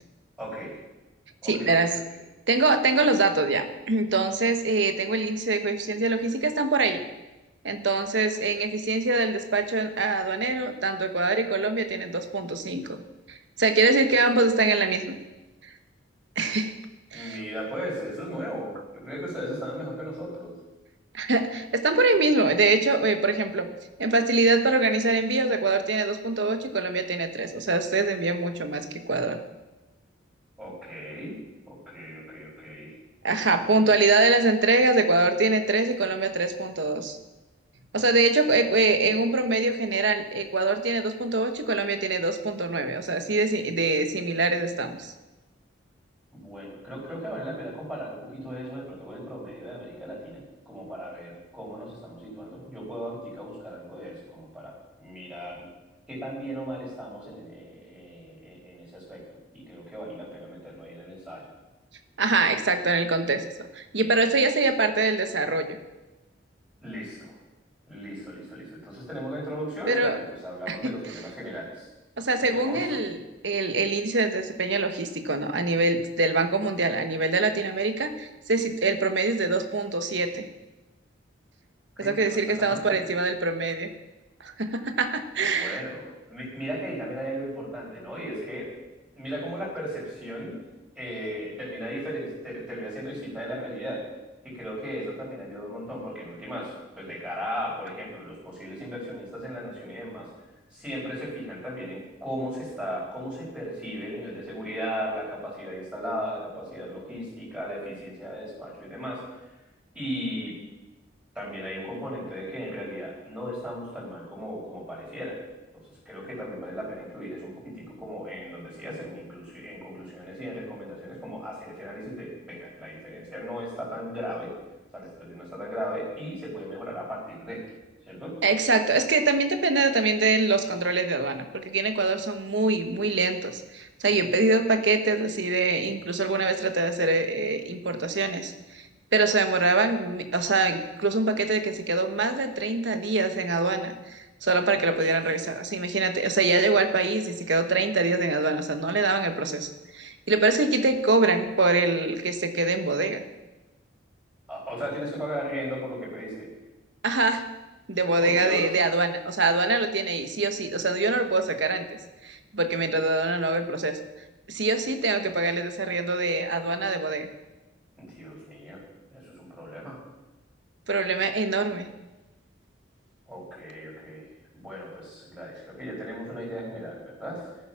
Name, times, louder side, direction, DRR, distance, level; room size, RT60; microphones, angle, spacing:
voice 1, 0.4-0.8 1.4-2.0 17.1-20.6 30.6-31.4 31.7-33.0 33.6-33.8 46.3-55.7 56.1-59.2 59.5-61.4 66.8-67.4 67.9-70.2 70.4-71.9 72.4-72.8 82.0-83.1 85.4-88.7 89.2-90.6 90.9-94.0 94.4-100.3 100.7-109.5 109.9-110.5 111.3-115.4 115.7-124.5 124.9-127.6 128.0-128.4 144.9-145.1 154.5-156.5 158.2-158.7 168.0-168.8 169.1-170.0 173.3-174.3 174.5-177.6, equal, 5° right, -5 dB, 5.6 m, -36 dB
voice 2, 1.5-1.9 2.5-7.0 7.6-13.0 13.3-15.2 16.4-16.8 17.1-17.4 21.1-23.7 24.0-29.4 33.2-37.2 37.9-45.1 62.2-63.4 63.8-65.8 69.9-70.2 70.7-70.9 72.2-80.5 82.0-83.9 84.4-85.8 128.4-138.8 139.1-153.2 157.0-157.5 157.9-161.9 162.2-164.0 164.5-167.3 170.9-171.9, right 3 dB, 75° right, 8 dB, 1.2 m, -24 dB
14.5 x 9.7 x 5.9 m, 1.1 s
head